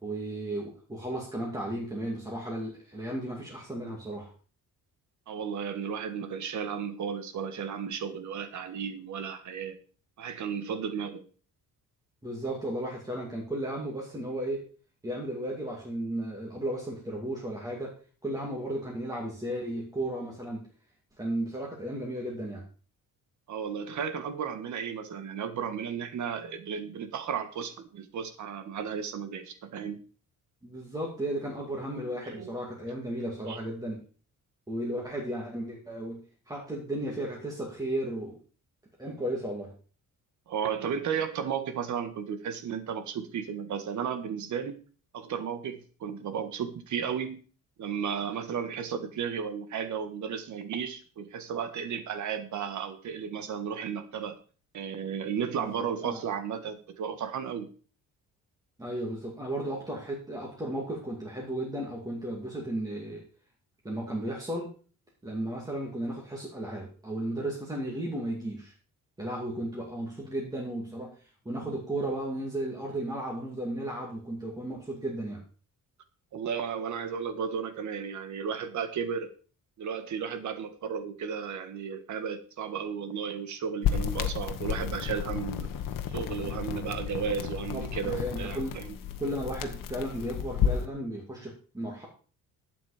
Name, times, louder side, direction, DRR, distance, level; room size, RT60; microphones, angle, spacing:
voice 1, 0.0-4.3 12.2-14.7 15.0-17.9 18.2-20.6 21.2-22.6 30.6-34.0 34.7-36.2 36.5-38.4 39.0-39.7 55.5-56.2 58.8-63.2 63.8-64.7 65.2-68.7 69.2-75.4 86.5-86.6 87.7-88.8 89.2-92.1, right 1 dB, 10° right, -3 dB, 2.4 m, -34 dB
voice 2, 5.3-9.8 10.2-11.2 23.5-30.0 32.2-32.5 33.5-33.6 40.5-44.8 45.1-47.4 47.8-54.4 54.7-57.7 76.3-79.3 79.8-85.7 86.1-88.9, right 7 dB, 60° right, 10 dB, 1.7 m, -34 dB
sound 1, 83.8-90.9, left 8 dB, 70° left, 1.3 m, -32 dB
11.5 x 8.8 x 5.0 m, 0.39 s
cardioid pair, 165°, 34 cm